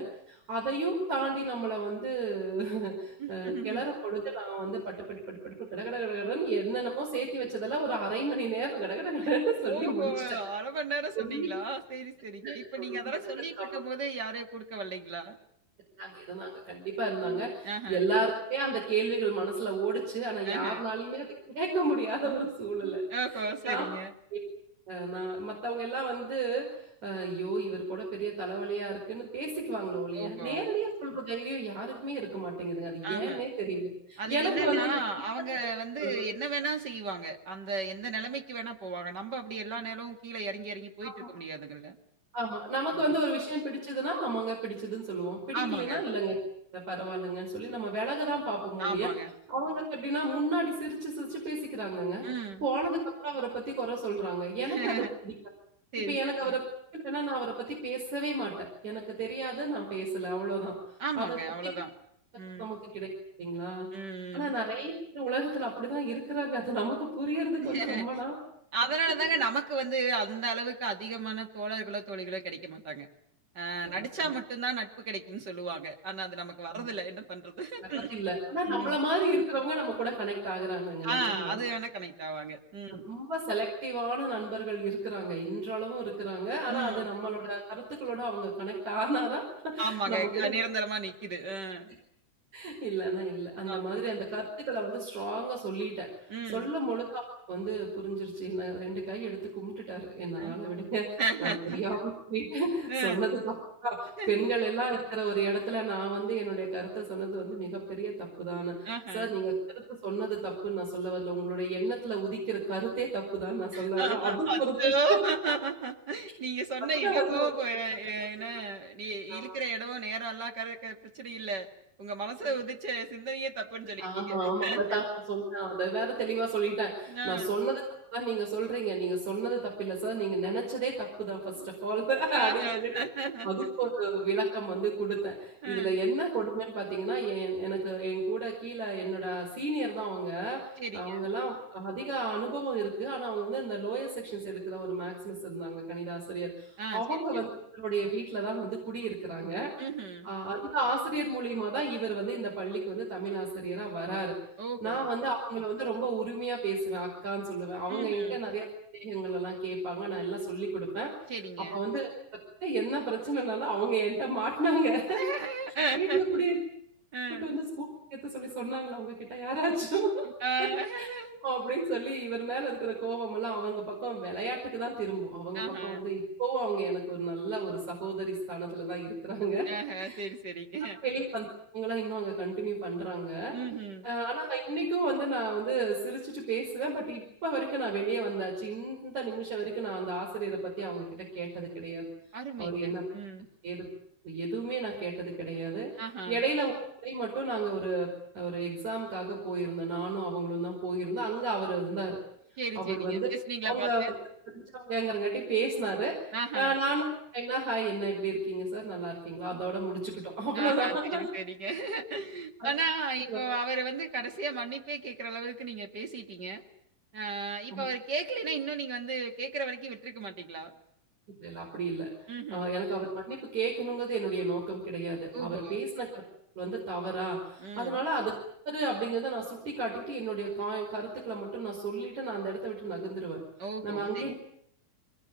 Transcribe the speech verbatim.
அதையும் தாண்டி நம்மள வந்து அ கிளற பொழுது நான் வந்து பட்டு, பட்டு, பட்டு, பட்டு கட கட கட கடன்னு என்னென்னமோ சேர்த்தி வச்சதெல்லாம் ஒரு அரை மணி நேரம் கட கட கடன்னு சொல்லி ஓஹோ! முடிச்சுட்டேன். அரை மணி நேரம் சொல்லி சொன்னீங்களா? சரி, சரிங்க. இப்ப நீங்க அதெல்லாம் சொல்லிட்டு இருக்கும்போது யாரையும் குறுக்க வரலைங்களா? இருந்தாங்க, இருந்தாங்க. கண்டிப்பா இருந்தாங்க. ஆஹ. எல்லாருக்குமே அந்த கேள்விகள் மனசுல ஓடுச்சு. ஆனா ஆஹ. யாருனாலயுமே அத கேட்க முடியாத ஒரு சூழலு. ஓஹோ! நான் சரிங்க. அ நான் மத்தவங்க எல்லாம் வந்து, அ ஐயோ! இவர் கூட பெரிய தலைவலியா இருக்குன்னு பேசிக்குவாங்களோ ஒழிய, ஓஹோ! நேரடியா சொல்ற தைரியம் யாருக்குமே இருக்க மாட்டேங்குதுங்க. அது ஆஹ. ஏன்னே தெரியல. அது எனக்கு என்னன்னா, வந்து இந்த அவங்க வந்து என்ன வேணா செய்வாங்க. அந்த எந்த நிலைமைக்கு வேணா போவாங்க. நம்ப அப்படி எல்லா நேரமும் கீழ இறங்கி, இறங்கி போயிட்டு இருக்க முடியாதுங்கல்ல. ஆமா. நமக்கு ம். வந்து ஒரு விஷயம் பிடிச்சதுன்னா, ஆமாங்க பிடிச்சதுன்னு சொல்லுவோம். ஆமாங்க, பிடிக்கலைன்னா, இல்லங்க பரவாயில்லங்கன்னு சொல்லி நம்ம விலக தான் பார்ப்போம் ஒழிய, ஆமாங்க. அவங்களுக்கு எப்படின்னா முன்னாடி சிரிச்சு, சிரிச்சு பேசிக்கிறாங்கங்க. ம். போனதுக்கப்புறம் அவர பத்தி குறை சொல்றாங்க. எனக்கு அது பிடிக்காது. இப்ப சரி, எனக்கு அவர சரிங்க. பிடிக்கலன்னா, நான் அவர பத்தி பேசவே மாட்டேன். எனக்கு தெரியாது, நான் பேசல அவ்வளோதான். அத ஆமாங்க. பத்தி அவ்வளோதான். ம். நமக்கு கிடைக்கும் இல்லைங்களா? ஆனா ம். நெறைய பேர் உலகத்துல அப்படிதான் இருக்கிறாங்க. அது நமக்கு புரியறதுக்கு வந்து ரொம்ப நாள் அதனால தாங்க நமக்கு வந்து அந்த அளவுக்கு அதிகமான தோழர்களோ, தோழிகளோ கிடைக்க மாட்டாங்க. அ நடிச்சா மட்டும் தான் நட்பு கிடைக்கும்னு சொல்லுவாங்க. ஆனா அது நமக்கு வரதில்ல. என்ன பண்றது? வரதில்ல. ஆனா ம். நம்மள மாரி இருக்கிறவங்க நம்ம கூட கனெக்ட் ஆகுறாங்கங்க ஆ நெஜமா. அது வேணா கனெக்ட் ஆவாங்க. ம். ரொம்ப செலக்டிவான நண்பர்கள் இருக்கிறாங்க. இன்றளவும் இருக்கிறாங்க. ஆனா அது ம். நம்மளோட கருத்துக்களோட அவங்க கனெக்ட் ஆனா தான் ஆமாங்க. நம்ம கூட க நிரந்தரமா நிக்குது. அ. இல்லன்னா இல்ல. அந்த மாதிரி ஆமாங்க. அந்த கருத்துக்கள வந்து ஸ்ட்ராங்கா சொல்லிட்டேன். ம். சொல்லும்பொழுது அவருக்கு வந்து புரிஞ்சிருச்சு. நான் ரெண்டு கை எடுத்து கும்பிட்டுட்டாரு. என்ன ஆள ம். விடுங்க. நான் தெரியாம சொல்லிட்டேன். ம். சொன்னதுக்கு அப்புறம் பெண்கள் எல்லாம் இருக்கிற ஒரு இடத்துல நான் வந்து என்னுடைய கருத்த சொன்னது வந்து மிகப்பெரிய தப்பு தான்னு. ஆஹ. சார் நீங்க கருத்து சொன்னது தப்புன்னு நான் சொல்ல வரல. உங்களுடைய எண்ணத்துல உதிக்கிற கருத்தே தப்பு தான்னு நான் சொல்ல வரேன். அதுவும் ஒரு அச்சோ! நீங்க சொன்ன இடமோ ப எ என்ன நீ இழுக்கிற இடமும் நேரம் எல்லாம் கரெக்ட் பிரச்சனை இல்ல. உங்க மனசுல உதிச்ச சிந்தனையே தப்புன்னு சொல்லிட்டீங்க. ஆமா, ஆமா. தப்பு சொன்னேன். அத வேற தெளிவா சொல்லிட்டேன். ஆ. நான் சொன்னது தப்பு தான் நீங்க சொல்றீங்க. நீங்க சொன்னது தப்பில்ல சார். நீங்க நெனச்சதே தப்பு தான் ஃபர்ஸ்ட் ஆஃப் ஆல் அப்படின்னு ஆஹ. சொல்லிட்டு, அதுக்கு ஒரு விளக்கம் வந்து குடுத்தேன். இதுல ம். என்ன கொடுமைன்னு பார்த்தீங்கன்னா, என் எனக்கு என் கூட கீழ என்னோட சீனியர் தான் அவங்க. சரிங்க. அவங்கலாம் அதிக அனுபவம் இருக்கு. ஆனா அவங்க வந்து இந்த லோயர் செக்ஷன்ஸ் எடுக்கிற ஒரு மேத்ஸ் மிஸ் இருந்தாங்க, கணித ஆசிரியர். ஆ அவங்க சரிங்க. வந்து இவருடைய வீட்ல தான் வந்து குடியிருக்கிறாங்க. ம்ஹ்ம். ஆ அந்த ஆசிரியர் மூலியமா தான் இவர் வந்து இந்த பள்ளிக்கு வந்து தமிழ் ஆசிரியரா வராரு. ஓஹோ! நான் வந்து அவங்கள வந்து ரொம்ப உரிமையா பேசுவேன். அக்கான்னு சொல்லுவேன். அவங்க ம்ஹ்ம். என்கிட்ட நெறைய சந்தேகங்கள் எல்லாம் கேட்பாங்க. நான் எல்லாம் சொல்லிக் குடுப்பேன். சரிங்க. அப்ப வந்து கிட்டத்தட்ட என்ன பிரச்சனைனாலும் அவங்க என்ட்ட மாட்டுனாங்க. வீட்ல கூட்டிட்டு ம். வந்து ஸ்கூல் சேர்த்து சொல்லி சொன்னாங்களா உங்ககிட்ட யாராச்சும்? ஆ. அப்படின்னு சொல்லி இவர் மேல இருக்கிற கோவமெல்லாம் அவங்க பக்கம் விளையாட்டுக்கு தான் திரும்பும். அவங்க ஆஹா. பக்கம் வந்து இப்பவும் அவங்க எனக்கு ஒரு நல்ல ஒரு சகோதரி ஸ்தானத்துல தான் இருக்கிறாங்க. ஆஹ. சரி, சரிங்க. வெளிய வந்தவங்கலாம் இன்னும் அங்க கன்டின்யூ பண்றாங்க. ம்ஹ்ம். அ ஆனா நான் இன்னைக்கும் வந்து நான் வந்து சிரிச்சுட்டு பேசுவேன். பட் இப்ப வரைக்கும் நான் வெளிய வந்தாச்சு. இந்த நிமிஷம் வரைக்கும் நான் அந்த ஆசிரியர பத்தி அவங்க கிட்ட கேட்டது கிடையாது. அவரு அருமைங்க. என்ன ம். ஏது எதுவுமே நான் கேட்டது கிடையாது. ஆஹா. இடையில ஒரு முறை மட்டும் நாங்க ஒரு ஒரு எக்ஸாம்க்காக போயிருந்தோம். நானும் அவங்களும் தான் போயிருந்தோம். அங்க அவரு இருந்தாரு. சரி, அவர் சரிங்க. வந்து பேசுனீங்களா அவங்க பார்த்து? தெரிஞ்சவங்கங்கிறங்காட்டி பேசினாரு. அ ஆஹா. நானும் என்ன ஹாய் என்ன எப்படி இருக்கீங்க சார்? நல்லா இருக்கீங்களா? அதோட முடிச்சுக்கிட்டோம். ஆஹா. சரி, அவ்வளோதான். சரிங்க. ஆனா, இப்போ அவரு வந்து கடைசியா மன்னிப்பே கேட்கிற அளவுக்கு நீங்க பேசிட்டீங்க. ஆ இப்ப அவரு கேட்கலைன்னா, இன்னும் நீங்க வந்து கேட்கிற வரைக்கும் விட்டுருக்க மாட்டீங்களா? இல்ல, இல்ல அப்படி இல்ல. அ ம்ஹ்ம். எனக்கு அவர் மன்னிப்பு கேட்கணுங்கிறது என்னுடைய நோக்கம் கிடையாது. அவர் ஓஹோ! பேசின கருத்து வந்து தவறா, ம். அதனால அது தவறு அப்படிங்கிறத நான் சுட்டிக்காட்டிட்டு என்னுடைய கா கருத்துக்கள மட்டும் நான் சொல்லிட்டு நான் அந்த இடத்த விட்டு நகர்ந்துருவேன். ஓஹோ! நம்ம சரி. அங்கேயே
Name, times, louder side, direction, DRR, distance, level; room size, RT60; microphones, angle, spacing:
voice 1, 0.0-10.4 11.2-11.5 12.4-13.2 13.6-13.7 16.0-21.3 21.5-23.0 23.6-23.9 24.3-24.4 24.9-26.7 27.0-35.0 36.0-36.1 41.0-41.3 42.3-46.3 46.7-49.1 49.5-52.3 52.6-55.3 56.1-56.6 56.9-60.8 61.1-61.7 62.6-63.1 63.4-63.9 64.3-68.4 74.0-74.3 76.7-76.9 77.9-81.6 83.1-90.5 92.5-96.1 96.5-97.2 97.5-103.6 103.8-109.6 110.0-115.2 117.0-117.5 119.3-119.4 122.4-122.5 124.0-125.0 125.3-127.8 128.1-132.9 133.4-149.7 150.2-154.3 154.8-158.6 158.9-161.1 161.6-162.1 162.6-165.2 165.9-166.6 167.3-167.8 168.1-170.3 170.6-170.7 171.0-171.1 171.4-179.7 180.0-180.2 181.0-181.5 181.7-183.6 184.0-192.1 192.6-193.0 193.6-193.8 194.2-195.9 196.3-196.7 197.0-202.2 202.8-203.3 203.6-204.1 204.5-207.0 207.3-211.2 212.6-212.7 213.3-213.4 217.7-217.8 221.4-222.1 222.5-226.2 226.6-228.3 228.7-233.4 233.8-234.3, right 3 dB, 55° right, -1 dB, 6.4 m, -32 dB
voice 2, 3.2-3.8 9.7-15.4 17.2-18.0 20.5-20.8 22.2-22.5 22.8-24.1 30.1-30.6 33.0-33.4 34.2-42.0 42.9-43.1 45.5-46.0 48.8-49.3 52.2-52.7 54.6-55.2 55.9-56.2 56.4-56.6 61.0-61.9 62.4-62.7 63.9-64.5 67.6-68.0 68.7-73.1 73.6-78.1 78.7-79.0 81.0-83.0 86.7-87.1 89.8-91.9 93.7-94.1 96.3-96.7 100.4-100.6 101.2-101.8 102.7-103.2 104.2-104.5 108.9-109.4 113.7-121.7 122.0-125.0 127.1-127.5 131.6-131.7 132.3-133.5 135.6-136.0 140.8-141.3 146.8-147.4 149.8-150.3 154.6-155.1 157.9-158.4 161.3-161.8 165.1-166.4 167.1-167.5 170.4-171.4 175.5-176.0 179.7-181.0 183.5-184.1 192.3-193.5 196.0-196.4 202.6-204.2 206.3-206.7 209.5-209.6 210.6-216.6 217.1-220.7 222.3-222.6 225.3-225.8 227.6-228.0 233.6-234.3, right 4 dB, 35° right, 6 dB, 2.2 m, -34 dB
24.5 x 21.0 x 9.5 m, 0.71 s
omnidirectional pair, 4.0 m